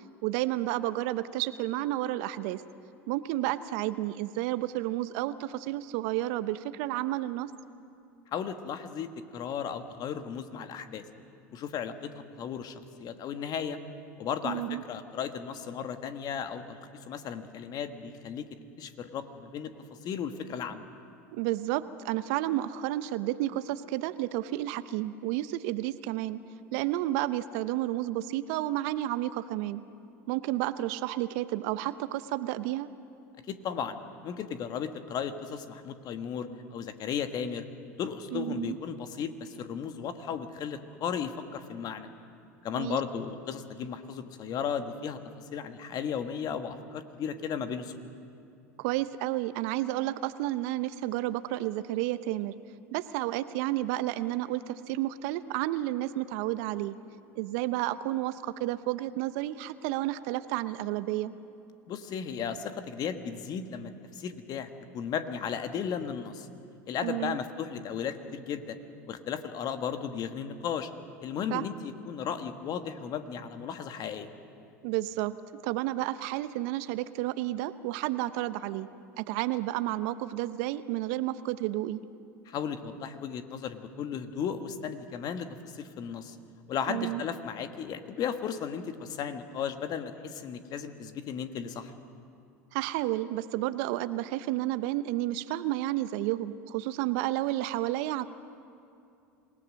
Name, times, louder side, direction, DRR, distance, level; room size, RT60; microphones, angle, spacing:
voice 1, 0.2-2.6 3.1-7.5 14.4-14.8 21.3-26.4 26.7-29.8 30.3-32.9 38.3-38.8 42.7-43.0 48.8-52.5 52.9-57.0 57.4-61.3 67.0-67.4 71.5-71.6 74.8-75.3 75.6-78.9 79.2-82.0 86.9-87.2 92.7-98.2, right 15 dB, 65° right, 14 dB, 0.8 m, -31 dB
voice 2, 8.3-11.0 11.5-13.8 14.2-18.5 18.8-20.8 33.5-34.0 34.2-37.7 38.0-42.1 42.6-45.2 45.5-48.0 61.9-66.5 66.9-68.8 69.1-70.9 71.2-74.3 82.4-86.4 86.7-91.9, left 7 dB, 45° left, 8 dB, 1.5 m, -35 dB
27.0 x 17.5 x 6.4 m, 2.6 s
hypercardioid pair, 80°, 9 cm